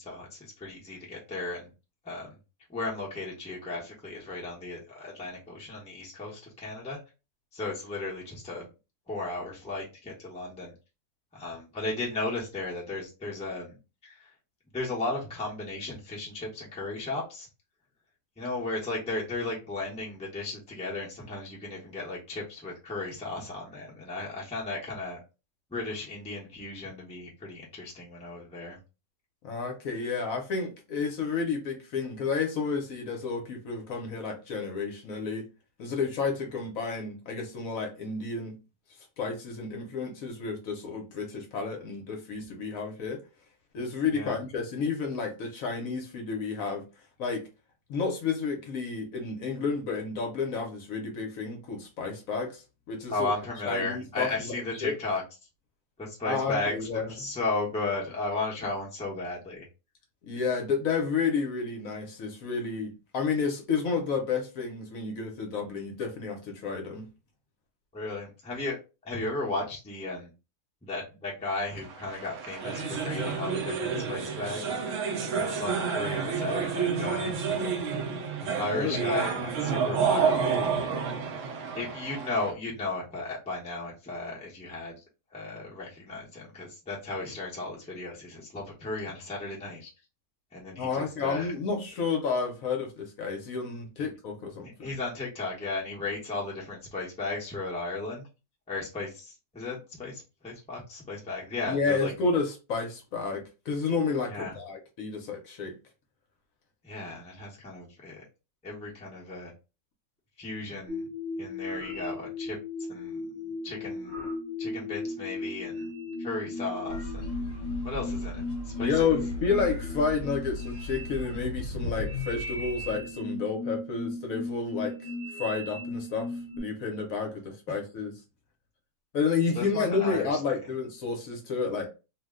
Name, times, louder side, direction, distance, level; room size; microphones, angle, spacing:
voice 1, 0.0-1.7 2.0-2.4 2.7-7.0 7.5-8.7 9.1-10.7 11.3-14.3 14.7-17.5 18.4-25.2 25.7-28.8 44.1-44.4 53.1-55.2 56.0-59.7 67.9-68.8 69.0-70.3 70.8-77.8 78.4-80.6 81.7-85.0 85.3-89.9 90.5-91.5 94.0-94.1 94.8-98.3 98.7-102.1 104.3-104.6 106.8-108.2 108.6-109.5 110.4-111.1 111.4-112.6 112.9-114.2 114.6-115.9 116.2-117.4 117.8-119.2 129.5-130.4, left 2 dB, 10° left, 0.3 m, -35 dB
voice 2, 29.4-35.5 35.8-38.6 39.2-43.2 43.7-46.9 47.2-47.4 47.9-53.3 53.6-54.5 54.8-54.9 56.3-57.1 60.2-67.1 78.7-79.0 90.8-94.9 101.7-105.8 118.8-124.9 125.3-128.2 129.1-131.9, left 5 dB, 65° left, 0.9 m, -31 dB
sound 1, 71.8-82.5, right 6 dB, 70° right, 0.7 m, -30 dB
sound 2, 110.9-126.6, left 3 dB, 25° right, 0.8 m, -36 dB
sound 3, 116.9-123.1, left 2 dB, 35° left, 0.8 m, -37 dB
2.8 x 2.1 x 3.5 m
omnidirectional pair, 1.8 m